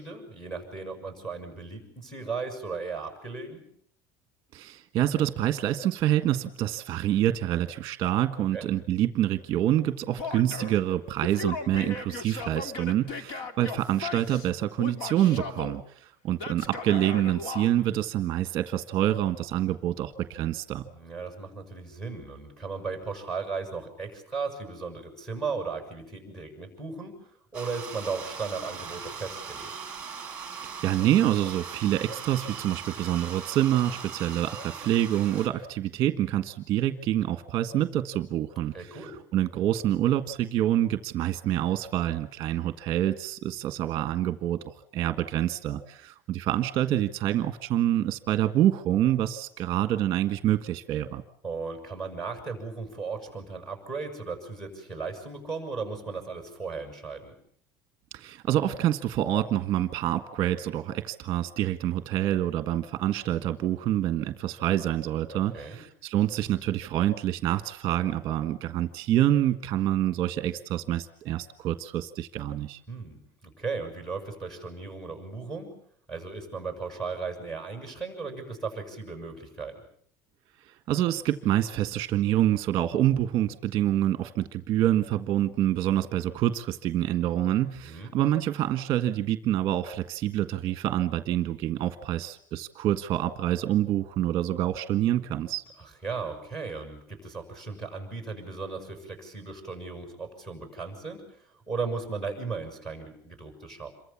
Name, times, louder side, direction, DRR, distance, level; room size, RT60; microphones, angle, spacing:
voice 1, 0.0-3.6 8.5-8.7 20.9-29.7 38.7-39.2 51.4-57.3 65.3-65.8 72.5-72.6 72.9-75.7 76.1-79.8 87.8-88.1 95.8-103.9, right 4 dB, 5° left, 4 dB, 6.8 m, -36 dB
voice 2, 4.5-20.8 30.6-51.2 58.1-72.8 80.6-95.6, right 12 dB, 35° right, 9 dB, 1.5 m, -27 dB
Male speech man speaking / Yell, 10.2-10.8 11.2-14.5 14.8-15.8 16.4-17.7, left 3 dB, 60° left, 2.6 m, -37 dB
sound 1, 27.5-35.5, right 6 dB, 10° right, 5.2 m, -40 dB
27.5 x 23.5 x 7.3 m, 0.64 s
cardioid pair, 170°, 10 cm